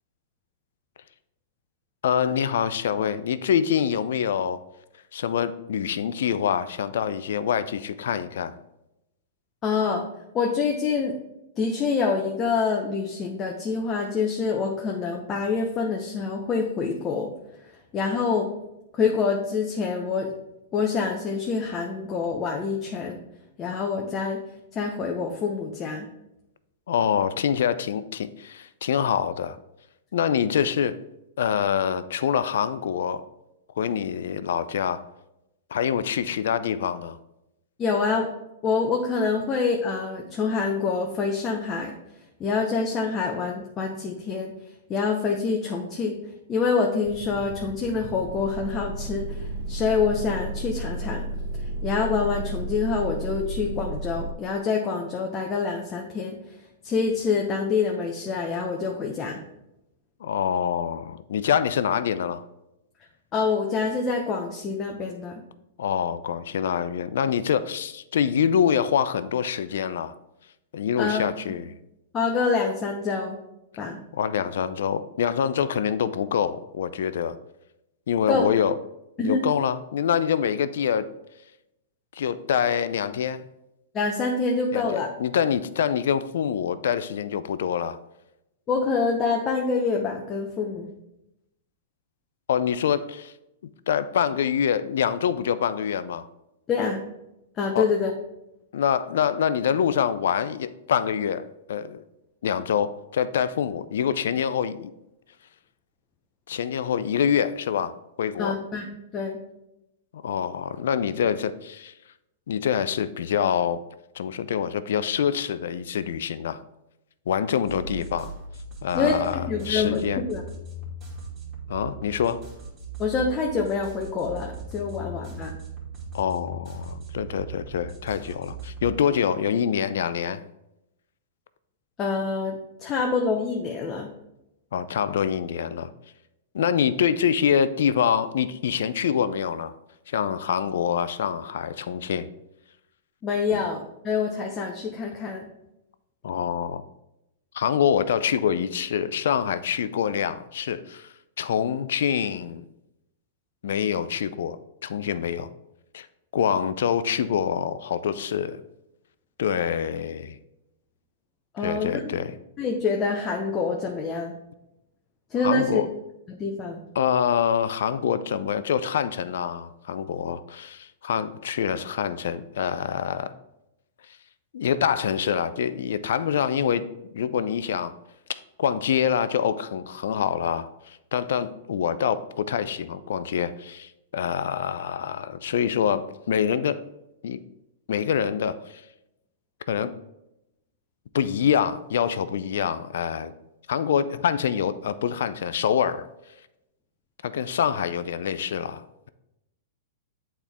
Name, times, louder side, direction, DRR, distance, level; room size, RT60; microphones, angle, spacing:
voice 1, 2.0-4.6 5.1-8.5 26.9-29.6 30.1-31.0 31.4-33.2 33.8-35.0 35.7-37.2 60.2-62.4 65.8-70.1 70.7-71.7 74.1-77.4 78.1-78.7 79.2-81.1 82.2-83.5 84.7-88.0 92.5-93.3 93.9-96.3 97.7-97.9 98.7-102.0 102.4-104.9 106.5-108.5 110.1-111.9 112.5-113.8 114.1-116.6 117.3-118.3 118.8-120.2 121.7-122.4 126.1-130.4 134.7-135.9 136.5-139.7 140.1-142.3 143.5-143.6 146.2-146.8 147.5-151.1 151.4-152.7 153.6-155.5 155.9-156.1 156.3-158.6 159.4-160.4 161.6-162.3 165.4-165.9 167.0-173.3 174.5-176.8 177.1-177.9 178.6-186.8 187.2-187.4 187.9-188.8 189.7-189.9 191.1-193.3 193.7-196.1 197.2-198.8, left 8 dB, 70° left, 14 dB, 0.4 m, -25 dB
voice 2, 9.6-10.0 10.3-11.2 11.6-17.3 17.9-18.5 18.9-20.3 20.7-23.2 23.6-24.4 24.7-26.1 37.8-38.3 38.6-41.9 42.4-44.5 44.9-46.2 46.5-51.3 51.8-56.4 56.8-59.4 63.3-65.4 71.0-71.3 72.1-73.4 73.8-74.0 78.3-78.5 79.2-79.5 83.9-85.1 88.7-90.9 96.7-97.0 97.6-98.1 108.4-108.9 109.1-109.4 118.9-120.4 123.0-125.5 132.0-134.1 143.2-145.5 161.5-162.1 162.6-164.3 165.3-165.8 166.3-166.8, left 5 dB, 25° left, 1 dB, 0.8 m, -26 dB
sound 1, 47.0-54.3, right 2 dB, 55° right, 0.3 m, -33 dB
sound 2, 117.7-129.0, right 2 dB, 30° right, 2.4 m, -39 dB
7.9 x 4.3 x 3.5 m, 0.88 s
hypercardioid pair, 125°, 0 cm